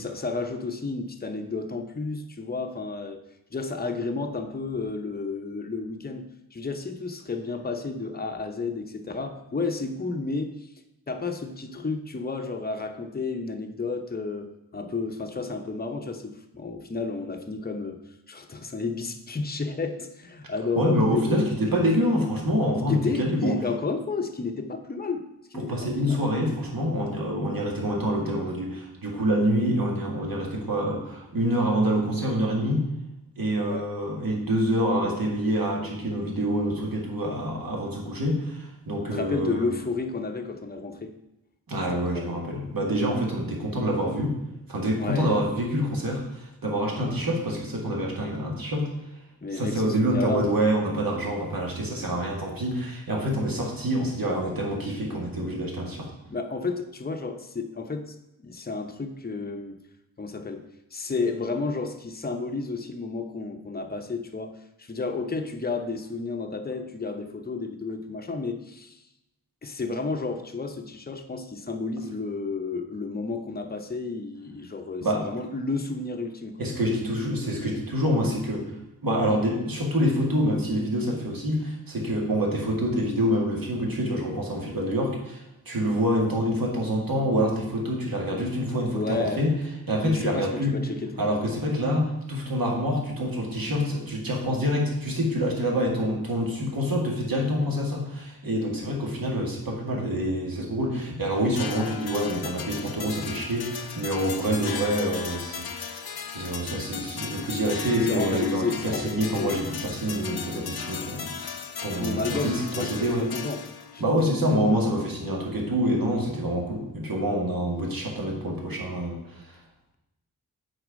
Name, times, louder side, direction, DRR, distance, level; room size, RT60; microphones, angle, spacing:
voice 1, 0.0-3.2 3.5-10.5 11.1-18.0 18.3-21.7 22.9-25.3 25.5-26.3 33.6-33.8 34.8-35.3 39.1-41.1 41.9-42.4 45.0-45.4 46.9-47.3 49.4-50.6 56.3-58.2 58.4-59.8 60.2-69.0 69.6-76.6 88.9-89.5 90.0-91.5 108.1-109.5 112.0-113.6 113.9-114.0 114.4-114.8, left 3 dB, 25° left, 5 dB, 0.7 m, -32 dB
voice 2, 20.8-23.6 25.6-32.9 33.4-39.7 41.7-44.4 44.7-48.9 49.5-56.1 75.0-75.3 76.6-78.7 79.0-89.5 89.9-90.8 91.2-113.3 114.0-119.4, equal, 65° right, -1 dB, 1.9 m, -26 dB
Audacity Plucker Loop, 101.5-114.0, left 6 dB, 80° left, 0.7 m, -36 dB
7.8 x 4.5 x 5.1 m, 0.90 s
wide cardioid pair, 80°, 37 cm